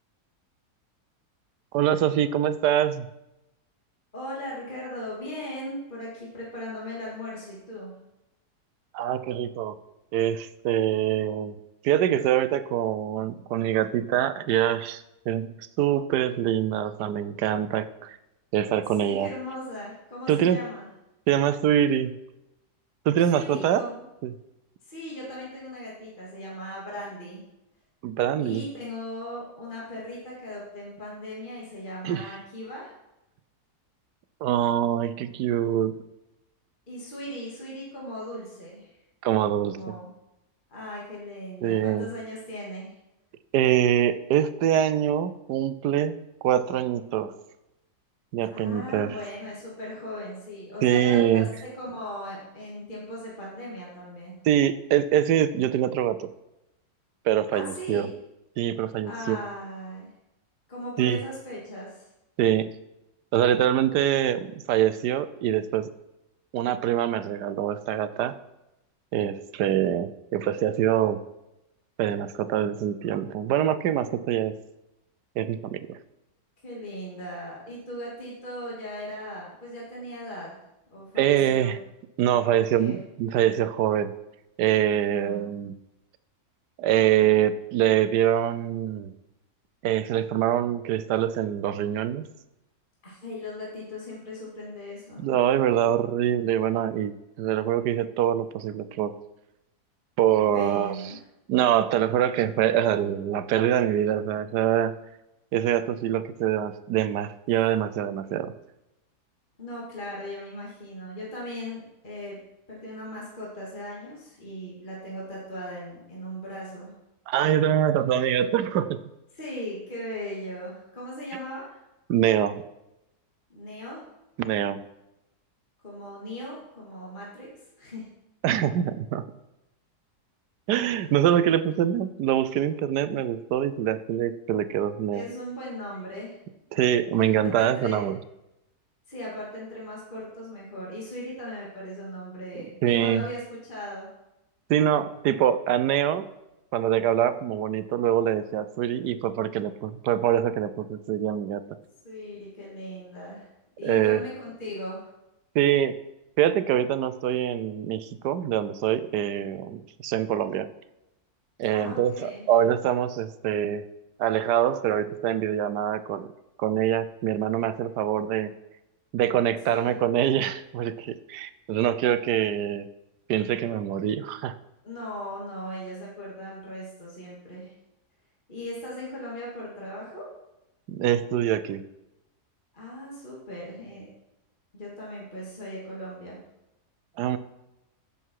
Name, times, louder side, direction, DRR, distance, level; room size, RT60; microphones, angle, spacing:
voice 1, 1.7-3.1 8.9-9.8 10.1-11.5 11.8-18.2 18.5-19.3 20.3-20.6 21.3-22.1 23.1-23.8 24.2-24.3 28.0-28.6 32.0-32.3 34.4-36.0 39.2-39.8 41.6-42.1 43.5-46.2 46.4-47.3 48.3-49.2 50.8-51.5 54.4-56.3 57.2-58.1 58.6-59.4 61.0-61.2 62.4-62.7 63.3-65.9 66.5-68.3 69.1-71.2 72.0-74.5 75.4-76.0 81.2-81.8 82.2-84.1 84.6-85.7 86.8-89.1 89.8-92.3 95.2-99.1 100.2-101.1 101.5-105.0 105.5-108.5 117.3-119.0 122.1-122.6 124.4-124.8 128.4-129.2 130.7-135.2 136.7-138.2 142.5-143.2 144.7-146.3 146.7-151.6 153.8-154.2 155.5-156.0 156.4-160.7 161.6-163.9 164.2-166.3 166.6-168.5 169.1-172.9 173.3-174.5 180.9-181.8 187.2-187.4, right 10 dB, 85° right, 13 dB, 1.3 m, -24 dB
voice 2, 4.1-7.9 19.0-20.8 23.3-23.9 24.8-27.4 28.4-32.9 36.9-38.9 39.7-40.1 40.7-42.9 48.5-51.4 51.7-54.3 57.5-58.1 59.0-60.1 60.7-62.0 76.6-80.6 80.9-81.7 82.5-83.0 85.0-85.5 93.0-95.2 100.3-101.2 109.6-112.4 112.7-116.9 119.3-121.8 123.5-124.0 125.8-127.5 127.8-128.1 135.1-136.4 137.2-137.3 137.6-138.0 139.1-144.1 152.0-153.5 153.8-155.1 161.7-162.4 169.7-170.0 174.8-177.7 178.5-180.3 182.7-184.1 184.7-186.4, equal, 30° left, -5 dB, 2.7 m, -38 dB
15.5 x 7.0 x 4.7 m, 0.92 s
omnidirectional pair, 1.7 m